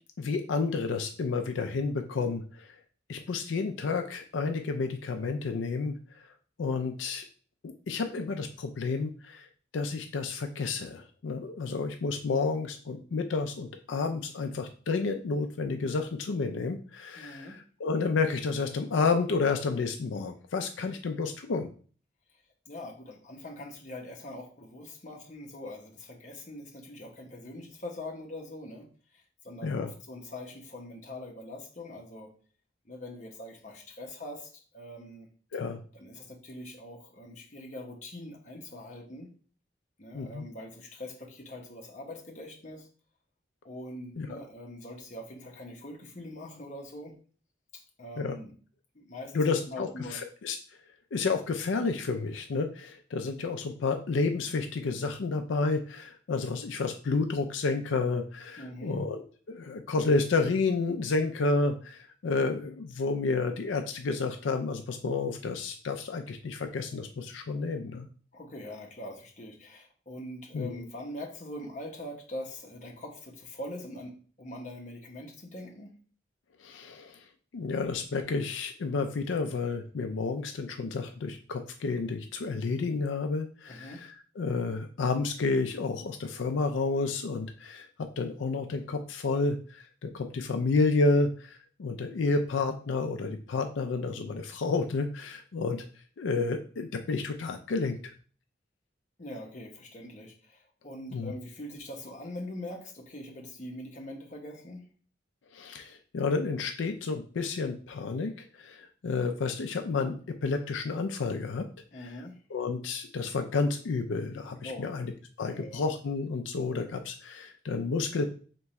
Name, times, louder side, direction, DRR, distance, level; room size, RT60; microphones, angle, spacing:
voice 1, 0.2-2.7 3.1-6.2 6.6-7.2 7.6-9.5 9.7-21.7 29.6-29.9 35.5-35.8 40.1-40.5 44.2-44.4 48.2-48.4 49.3-50.6 51.1-59.2 59.5-68.1 70.5-70.8 76.6-77.2 77.5-95.8 96.2-98.1 101.1-101.3 105.5-111.7 111.9-112.2 112.5-115.1 115.4-118.3, left 4 dB, 85° left, 5 dB, 0.4 m, -30 dB
voice 2, 17.2-17.6 22.7-28.9 29.4-32.3 32.9-35.3 35.9-39.3 40.0-42.9 43.6-47.1 47.7-48.5 48.9-49.4 49.7-50.2 58.6-59.0 68.3-76.0 83.7-84.0 99.2-104.9 111.9-112.4 114.6-115.0 115.5-115.9, left 1 dB, 40° left, 0 dB, 0.9 m, -43 dB
3.5 x 2.9 x 4.2 m, 0.41 s
head